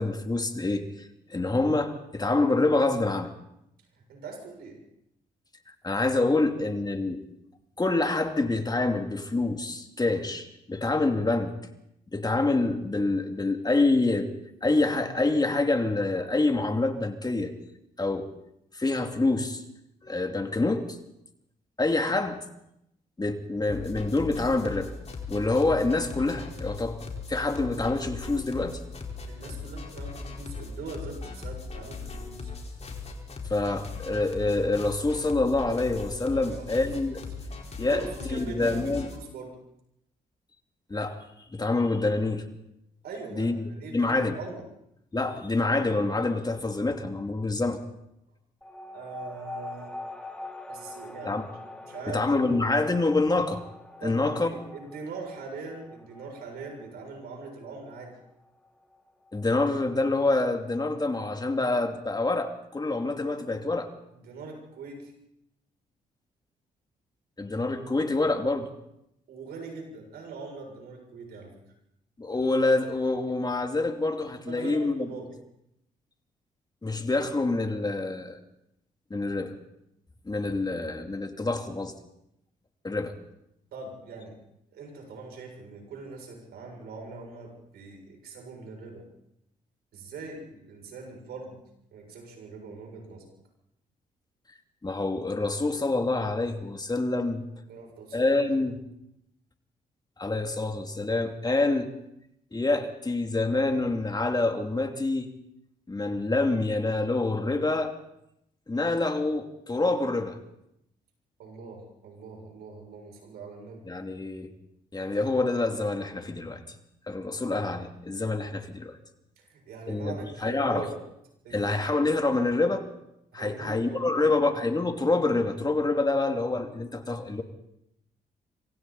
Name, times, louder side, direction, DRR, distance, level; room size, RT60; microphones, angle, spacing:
voice 1, 0.0-3.3 5.7-7.2 7.8-11.5 12.1-14.3 14.6-17.5 18.0-18.3 18.7-19.6 20.0-21.0 21.8-22.4 23.2-24.9 25.3-27.0 27.3-28.8 33.5-37.2 37.8-39.1 40.9-41.2 41.5-42.5 43.3-44.4 45.1-47.8 51.2-51.4 52.1-53.6 54.0-54.6 59.3-63.9 67.4-68.7 72.2-75.1 76.8-78.4 79.1-79.6 80.3-81.9 82.8-83.1 94.8-97.4 98.1-98.8 100.2-101.9 102.5-105.3 105.9-107.9 108.7-110.4 113.9-114.5 114.9-116.6 117.1-119.0 119.9-120.1 120.4-120.9 121.5-122.9 123.3-127.4, left 2 dB, 25° left, 5 dB, 2.7 m, -26 dB
voice 2, 3.9-4.8 29.3-32.5 36.4-36.9 37.4-39.6 43.0-44.6 48.9-49.9 50.7-51.4 51.8-52.5 54.0-58.1 64.1-65.1 69.3-71.5 74.5-75.3 83.7-84.4 84.7-89.1 89.9-93.3 97.7-98.2 111.4-113.9 119.4-121.0 121.4-121.8 123.3-124.2, right 4 dB, 75° right, 2 dB, 7.2 m, -42 dB
sound 1, 23.7-39.2, left 4 dB, 40° left, 4.9 m, -39 dB
sound 2, 48.6-59.5, left 2 dB, 5° left, 3.4 m, -44 dB
26.5 x 25.0 x 4.3 m, 0.80 s
supercardioid pair, 55°, 16 cm